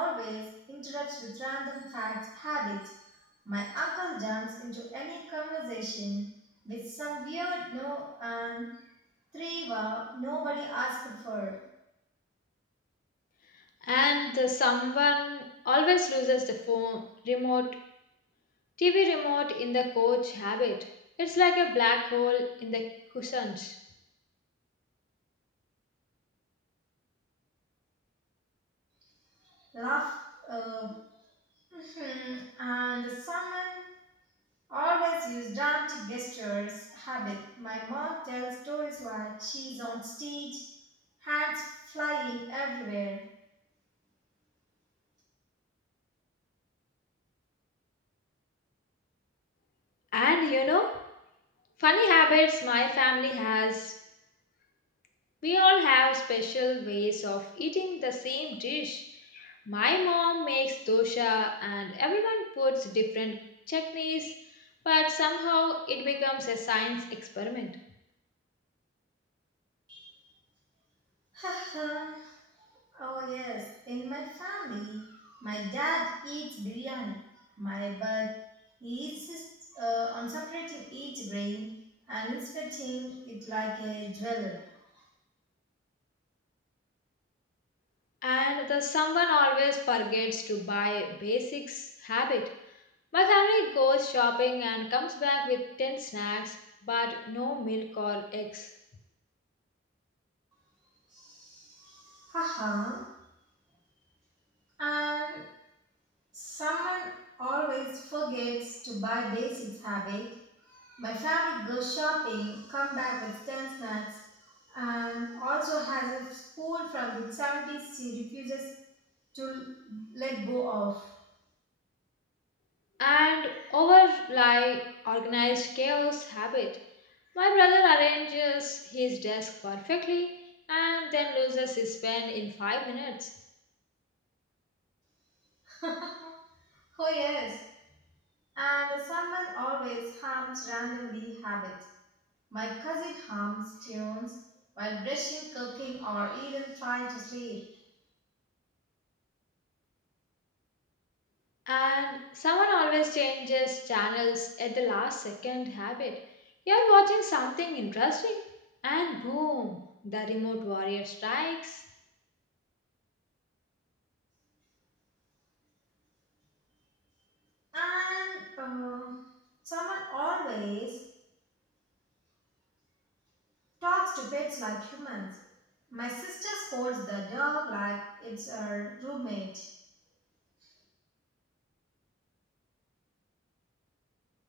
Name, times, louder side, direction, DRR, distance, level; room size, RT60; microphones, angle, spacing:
voice 1, 0.0-2.9 3.4-6.2 6.6-8.7 9.3-11.6 29.7-31.0 31.7-33.8 34.7-40.6 41.2-41.6 41.9-43.2 69.9-70.1 71.3-72.3 72.9-77.2 77.6-78.3 78.8-79.4 79.7-81.7 82.1-84.6 101.1-103.0 104.8-105.4 106.3-107.1 107.4-110.3 110.7-114.1 114.7-118.6 119.3-121.1 135.7-136.3 136.9-137.6 138.6-141.7 142.5-144.3 144.8-147.6 167.7-169.1 169.6-171.0 173.8-175.3 175.9-179.7, right 1 dB, 25° right, -9 dB, 1.4 m, -34 dB
voice 2, 13.9-17.7 18.8-20.8 21.2-22.8 23.1-23.7 50.1-50.9 51.8-53.9 55.4-59.0 59.3-63.4 63.7-64.3 64.9-67.0 67.4-67.7 88.2-92.4 93.1-96.6 96.8-98.7 123.0-124.8 125.0-126.7 127.4-130.3 130.7-133.3 151.7-156.1 156.7-158.4 158.8-159.8 160.0-161.8, left 3 dB, 50° left, 5 dB, 0.4 m, -27 dB
4.8 x 2.1 x 3.4 m, 0.83 s
head